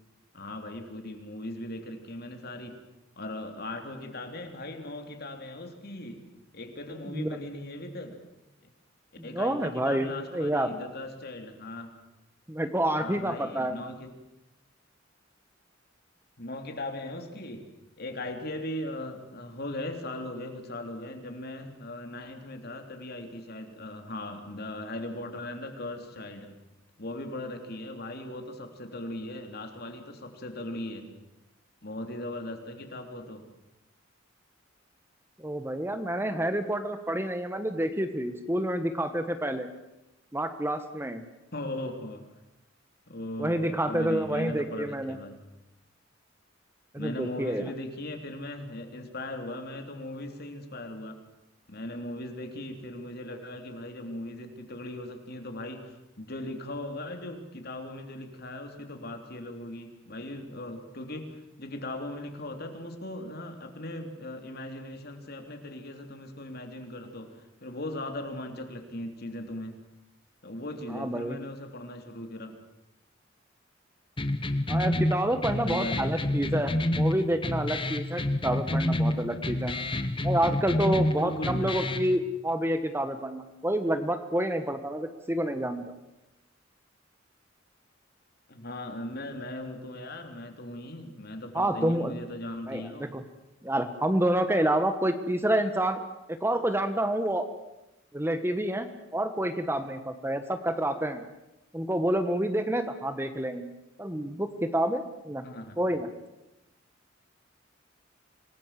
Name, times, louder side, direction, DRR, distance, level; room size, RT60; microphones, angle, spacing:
voice 1, 0.3-2.7 3.2-6.2 6.5-8.2 9.2-12.0 13.0-14.1 16.4-17.7 18.0-26.5 27.0-31.1 31.8-33.5 41.5-42.3 43.1-45.4 47.0-51.2 51.7-69.8 70.4-72.6 75.5-76.2 81.2-81.8 88.5-93.1 105.4-105.8, left 1 dB, 55° left, 5 dB, 3.3 m, -38 dB
voice 2, 7.0-7.4 9.3-10.7 12.5-13.8 35.4-39.7 40.3-41.2 43.4-45.2 46.9-47.7 70.9-71.4 74.7-79.7 80.2-85.8 91.5-92.1 92.7-93.2 93.6-96.0 96.4-97.5 98.1-101.2 101.7-103.7 104.0-105.4 105.8-106.1, right 1 dB, 10° right, 9 dB, 1.3 m, -28 dB
sound 1, 74.2-82.1, left 1 dB, 25° left, 1.2 m, -28 dB
26.5 x 19.0 x 7.6 m, 0.94 s
head